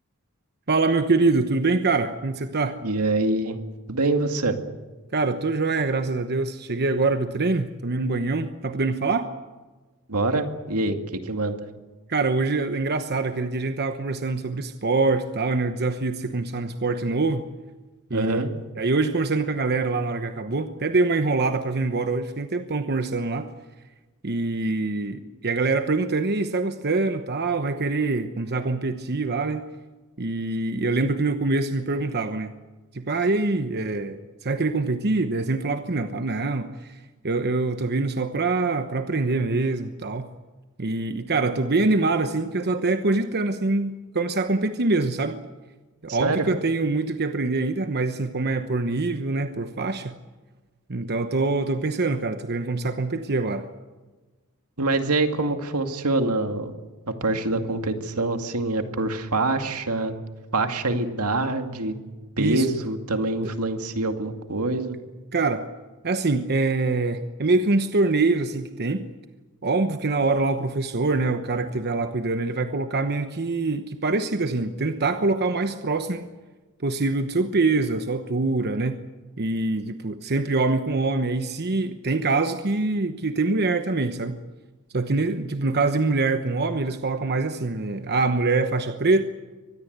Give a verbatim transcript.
Fala, meu querido, tudo bem, cara? Como que você tá? E aí, tudo bem e você? Cara, tô joia, graças a Deus. Cheguei agora do treino, tomei um banhão. Tá podendo falar? Bora? E aí, o que que manda? Cara, hoje é engraçado, aquele dia a gente tava conversando sobre esporte e tal, né? O desafio de você começar no esporte novo. E Aham. aí hoje conversando com a galera lá na hora que acabou, até dei uma enrolada pra vir embora hoje, fiquei um tempão conversando lá. E, e a galera perguntando, e aí, você tá gostando, tal, vai querer começar a competir lá, né? E eu lembro que no começo me perguntavam, né? Tipo, ah, e aí, é, você vai querer competir? Daí eu sempre falava que não. Falava, não, eu, eu tô vindo só pra, pra aprender mesmo, tal. E, e, cara, tô bem animado, assim, porque eu tô até cogitando, assim, começar a competir mesmo, sabe? Óbvio que eu Sério? tenho muito o que aprender ainda, mas, assim, como é por nível, né, por faixa, então eu tô, tô pensando, cara, tô querendo começar a competir agora. Mas e aí, como que funciona a parte da competição? Assim, é por faixa, faixa e idade, Isso. peso também influencia alguma coisa? Cara, é assim, é, é meio que uns torneios assim que tem. Óbvio que na hora lá o professor, né, o cara que estiver lá cuidando, ele vai colocar meio que, que parecido, assim, tentar colocar o mais próximo possível do seu peso, da sua altura, né? E, tipo, sempre homem com homem. Aí se tem casos que, que tem mulher também, sabe? Só que, ne- tipo, no caso de mulher com homem, eles colocam mais assim, né? Ah, a mulher é faixa preta,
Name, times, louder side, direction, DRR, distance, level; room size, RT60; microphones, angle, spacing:
voice 1, 0.7-2.8 5.1-9.3 12.1-17.4 18.1-18.4 18.8-23.5 24.2-29.7 30.2-32.5 32.9-40.3 40.8-45.4 46.0-50.1 50.9-53.7 62.4-62.7 65.3-65.7 66.0-69.1 69.6-76.3 76.8-79.0 79.4-84.4 84.9-89.2, right 3 dB, 50° right, 8 dB, 1.0 m, -24 dB
voice 2, 2.8-3.6 3.9-4.6 10.1-11.0 11.2-11.6 18.1-18.5 46.1-46.5 54.8-56.7 57.1-60.1 60.5-62.0 62.4-65.0, right 2 dB, 80° right, 6 dB, 2.3 m, -25 dB
24.5 x 20.0 x 8.1 m, 1.3 s
head